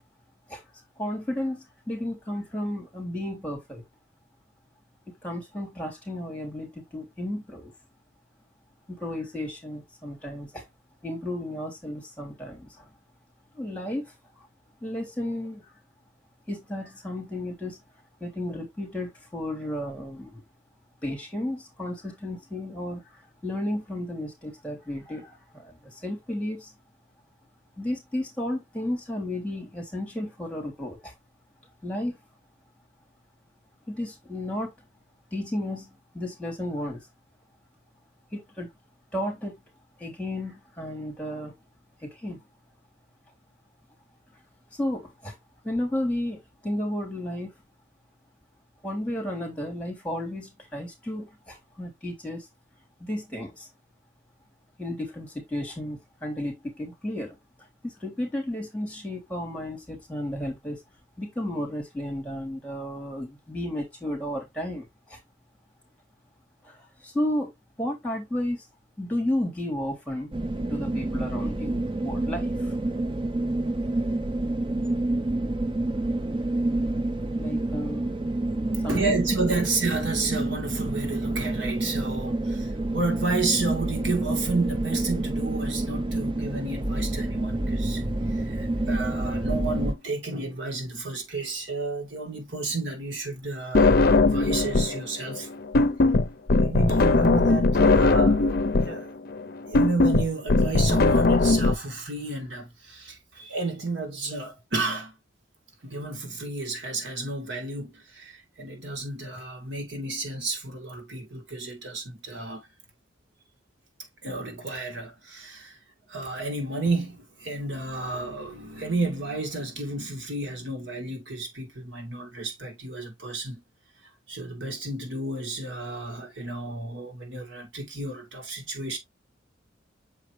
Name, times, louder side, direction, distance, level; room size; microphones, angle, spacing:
voice 1, 1.0-3.8 5.2-7.7 8.9-10.7 11.0-12.9 13.5-14.5 14.8-15.7 16.5-17.8 18.2-20.4 21.0-26.7 27.8-31.1 31.8-32.2 33.9-34.8 35.3-37.0 38.3-38.7 39.1-39.5 40.0-41.5 42.0-42.4 44.8-45.4 45.6-47.5 48.8-52.5 53.0-53.7 54.8-57.4 57.8-60.8 61.2-65.2 66.6-67.5 67.8-68.6 69.0-72.7 77.4-78.1 78.8-79.2, left 1 dB, 5° left, 3.1 m, -33 dB
sound 1, 70.3-89.9, right 2 dB, 25° right, 0.7 m, -28 dB
voice 2, 78.7-95.5 96.1-96.2 96.6-99.1 99.6-105.1 105.8-112.7 114.2-115.8 116.1-123.6 124.3-129.0, right 3 dB, 65° right, 2.3 m, -32 dB
sound 2, 93.7-95.0 95.3-101.7, left 3 dB, 50° left, 0.6 m, -20 dB
7.1 x 4.6 x 3.2 m
head